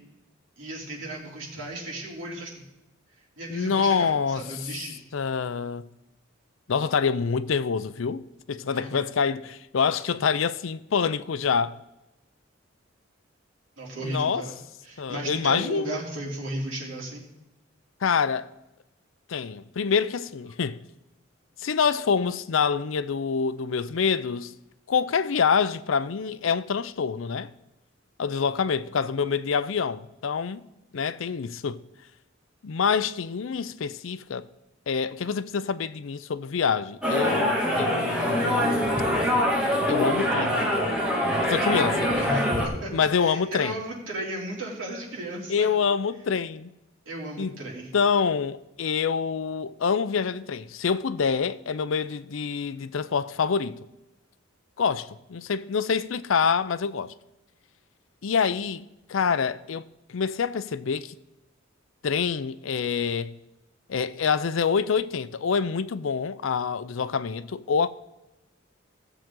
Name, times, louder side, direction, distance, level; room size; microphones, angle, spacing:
voice 1, 0.6-2.6 3.4-5.0 8.7-9.0 13.8-14.5 14.8-17.3 42.1-45.7 47.0-47.9, right 1 dB, 70° right, 3.0 m, -35 dB
voice 2, 3.5-4.4 5.1-5.9 6.7-8.2 8.5-11.8 14.0-14.5 15.0-16.0 18.0-18.5 19.3-20.8 21.6-24.5 24.9-27.5 28.2-30.7 30.9-31.8 32.6-34.5 34.9-38.7 39.9-40.7 41.5-42.1 42.9-43.8 45.5-46.7 47.4-47.6 47.9-53.8 54.8-57.1 58.2-59.8 60.1-61.1 62.0-63.3 63.9-67.9, left 6 dB, 80° left, 0.5 m, -26 dB
sound 1, 37.0-42.7, equal, 5° right, 1.8 m, -24 dB
16.0 x 7.5 x 3.8 m
head